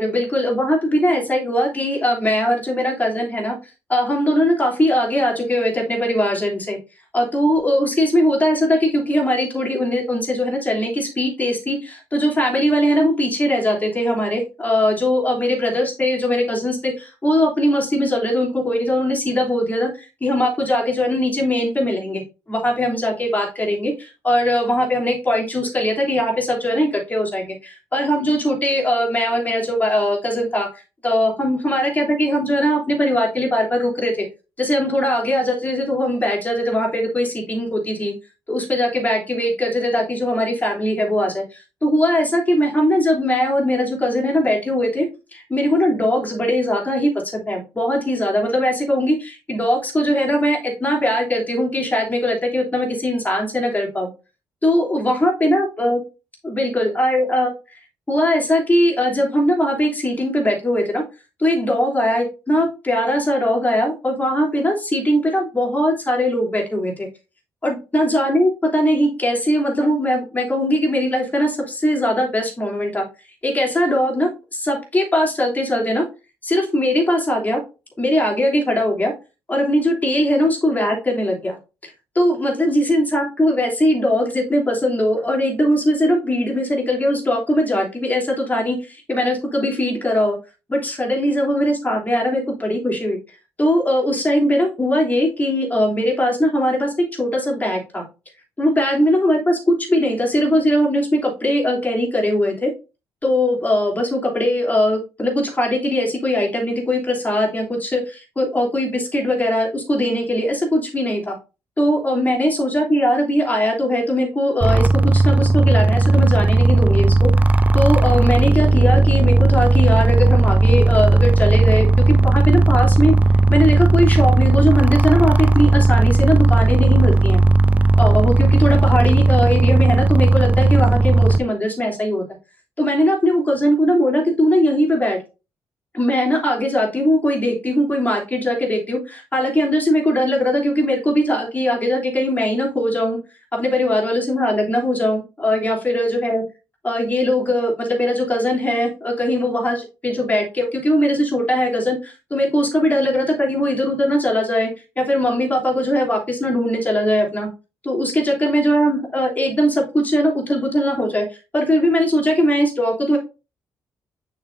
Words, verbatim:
बिल्कुल, वहाँ पे भी ना ऐसा ही हुआ कि अ, मैं और जो मेरा कज़िन है ना, अ, हम दोनों ना काफ़ी आगे आ चुके हुए थे अपने परिवारजन से। अ, तो अ, उस केस में होता ऐसा था कि क्योंकि हमारी थोड़ी उन्हें उनसे जो है ना चलने की स्पीड तेज़ थी, तो जो फैमिली वाले हैं ना वो पीछे रह जाते थे हमारे। अ, जो अ, मेरे ब्रदर्स थे, जो मेरे कज़िन्स थे, वो अपनी मस्ती में चल रहे थे, उनको कोई नहीं था। उन्होंने सीधा बोल दिया था कि हम आपको जाके जो है ना नीचे मेन पे मिलेंगे, वहाँ पे हम जाके बात करेंगे। और अ, वहाँ पे हमने एक पॉइंट चूज़ कर लिया था कि यहाँ पे सब जो है ना इकट्ठे हो जाएँगे। पर हम जो छोटे अ, मैं और मेरा जो ब अ, कज़िन था, तो हम हमारा क्या था कि हम जो है ना अपने परिवार के लिए बार-बार रुक रहे थे। जैसे हम थोड़ा आगे आ जाते थे तो हम बैठ जाते थे वहाँ पे, अगर कोई सीटिंग होती थी, तो उस पे जाके बैठ के वेट करते थे ताकि जो हमारी फैमिली है वो आ जाए। तो हुआ ऐसा कि मैं हम ना जब मैं और मेरा जो कज़िन है ना बैठे हुए थे, मेरे को ना डॉग्स बड़े ज़्यादा ही पसंद हैं, बहुत ही ज़्यादा। मतलब ऐसे कहूँगी कि डॉग्स को जो है ना मैं इतना प्यार करती हूँ कि शायद मेरे को लगता है कि उतना मैं किसी इंसान से ना कर पाऊँ। तो वहाँ पे ना अ, बिल्कुल और अ हुआ ऐसा कि अ, जब हम ना वहाँ पे एक सीटिंग पे बैठे हुए थे ना, तो एक डॉग आया, इतना प्यारा-सा डॉग आया और वहाँ पे ना सीटिंग पे ना बहुत सारे लोग बैठे हुए थे। और ना जाने पता नहीं कैसे, मतलब वो मैं मैं कहूँगी कि मेरी लाइफ़ का ना सबसे ज़्यादा बेस्ट मोमेंट था। एक ऐसा डॉग ना सबके पास चलते-चलते ना सिर्फ़ मेरे पास आ गया, मेरे आगे-आगे खड़ा हो गया और अपनी जो टेल है ना उसको वैग करने लग गया। तो मतलब जिस इंसान को वैसे ही डॉग्स इतने पसंद हो और एकदम उसमें से ना भीड़ में से निकल के उस डॉग को मैं जानती भी, ऐसा तो था नहीं कि मैंने उसको कभी फीड करा हो। बट सडनली जब वो मेरे सामने आया ना, मेरे को बड़ी खुशी हुई। तो अ, उस टाइम पे ना हुआ ये कि अ, मेरे पास ना हमारे पास ना एक छोटा-सा बैग था। तो वो बैग में ना हमारे पास कुछ भी नहीं था, सिर्फ़ और सिर्फ़ हमने उसमें कपड़े अ, कैरी करे हुए थे। तो अ, बस वो कपड़े, अ, मतलब कुछ खाने के लिए ऐसी कोई आइटम नहीं थी, कोई प्रसाद या कुछ को और कोई बिस्किट वग़ैरह उसको देने के लिए, ऐसा कुछ भी नहीं था। तो अ, मैंने सोचा कि यार अभी ये आया तो है, तो मेरे को अ, इसको कुछ ना कुछ तो खिलाना है, ऐसे तो मैं जाने नहीं दूँगी इसको। तो अ, मैंने क्या किया कि मेरे को था कि यार अगर हम आगे अ, अगर चले गए, क्योंकि वहाँ पे ना पास में मैंने देखा कोई शॉप नहीं, वो जो मंदिर था ना वहाँ पे इतनी आसानी से ना दुकानें नहीं मिलती हैं। अ, वो क्योंकि थोड़ा पहाड़ी अ, एरिया में है ना, तो मेरे को लगता है कि वहाँ के मोस्टली मंदिर्स में ऐसा ही होता है। तो मैंने ना अपने वो कज़िन को ना बोला कि तू ना यहीं पे बैठ, मैं ना आगे जाती हूँ, कोई देखती हूँ, कोई मार्केट जाके देखती हूँ। हालाँकि अंदर से मेरे को डर लग रहा था, क्योंकि मेरे को भी था कि आगे जाके कहीं मैं ही ना खो जाऊँ, अपने परिवार वालों से मैं अलग ना हो जाऊँ, अ, या फिर जो है अ, ये लोग, अ, मतलब मेरा जो कज़न है, अ, कहीं वो वहाँ ज पे जो बैठ के, क्योंकि वो मेरे से छोटा है कज़न, तो मेरे को उसका भी डर लग रहा था कहीं वो इधर-उधर ना चला जाए या फिर मम्मी-पापा को जो है वापस ना ढूँढने चला जाए अपना। तो उसके चक्कर में जो है हम अ, एकदम सब कुछ जो है ना उथल-पुथल ना हो जाए। पर फिर भी मैंने सोचा कि मैं इस डॉग को तो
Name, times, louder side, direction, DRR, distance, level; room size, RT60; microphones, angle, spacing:
voice 1, 0.0-3.5 3.9-6.8 7.1-22.2 22.5-30.7 31.0-34.2 34.6-38.1 38.5-54.1 54.6-56.0 56.4-57.5 58.1-61.0 61.4-67.1 67.6-73.0 73.4-76.0 76.4-77.6 78.0-79.1 79.5-81.6 81.8-90.4 90.7-93.2 93.6-96.9 97.2-98.0 98.6-102.7 103.2-111.3 111.8-117.3 117.7-123.1 123.5-127.4 128.0-132.2 132.8-135.2 135.9-143.2 143.5-146.4 146.8-154.7 155.0-157.5 157.8-161.2 161.5-163.2, equal, 20° left, 0 dB, 3.1 m, -20 dB
sound 1, 114.6-131.4, right 2 dB, 20° right, 0.5 m, -15 dB
6.6 x 6.5 x 2.6 m, 0.30 s
cardioid pair, 80°, 8 cm